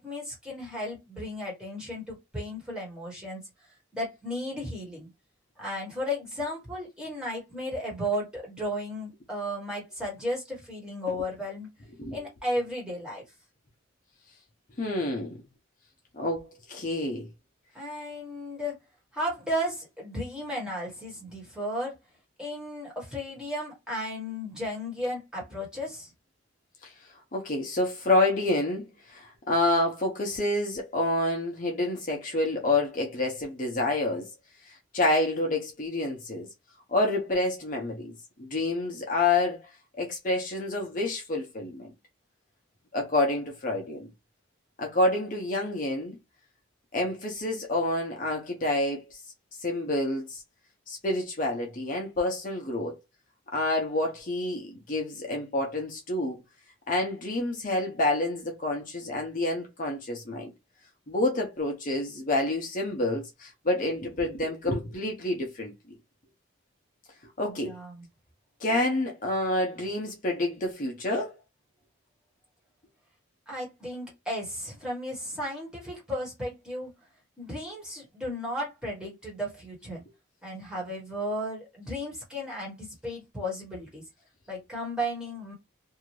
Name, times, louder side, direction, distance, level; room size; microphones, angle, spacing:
voice 1, 0.0-3.4 3.9-5.1 5.6-11.7 12.1-13.2 17.7-18.8 19.1-22.0 22.4-26.1 67.4-68.0 73.5-76.9 77.4-80.0 80.4-84.0 84.5-85.5, equal, 5° right, 1.4 m, -34 dB
voice 2, 14.8-15.4 16.1-17.3 26.8-26.9 27.3-34.3 34.6-36.5 36.9-38.1 38.4-39.6 40.0-41.9 42.9-44.1 44.8-46.2 46.9-49.2 49.6-50.4 50.9-52.9 53.5-56.4 56.9-60.5 61.1-65.7 67.4-67.7 68.6-71.4, left 2 dB, 40° left, 0.7 m, -28 dB
2.7 x 2.5 x 3.1 m
head